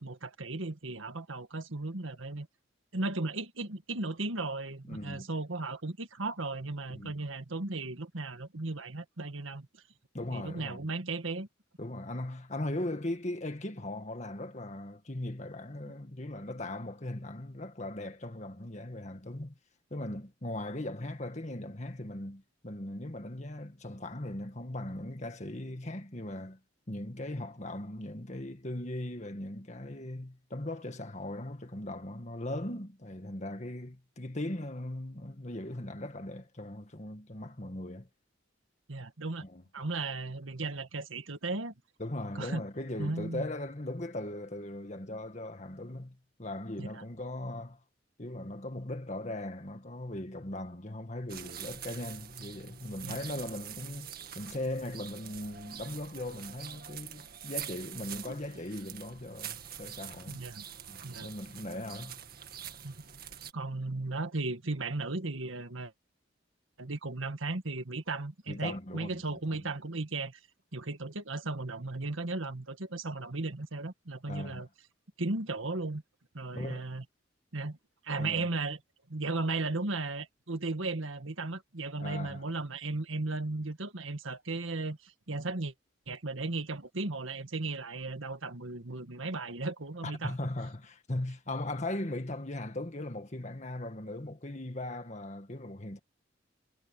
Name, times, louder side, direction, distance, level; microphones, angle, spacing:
voice 1, 0.0-2.5 2.9-9.7 10.3-11.5 38.9-39.4 39.7-41.7 42.3-42.6 43.0-43.5 46.8-47.0 53.0-53.2 60.3-60.6 61.0-61.3 62.8-62.9 63.5-65.9 66.8-70.4 70.7-74.7 75.2-76.0 76.3-77.0 77.5-77.8 78.0-78.8 79.1-85.7 86.1-90.4, right 2 dB, 90° right, 1.8 m, -36 dB
voice 2, 4.9-5.3 6.9-7.2 10.1-10.9 11.8-19.5 19.9-26.6 26.9-38.1 39.4-39.6 42.0-47.8 48.2-60.4 60.9-62.2 68.5-69.7 74.3-74.6 76.5-76.9 78.2-78.5 82.0-82.4 90.0-96.0, left 1 dB, 35° left, 1.9 m, -39 dB
sound 1, 51.3-63.5, right 9 dB, 50° right, 2.0 m, -45 dB
head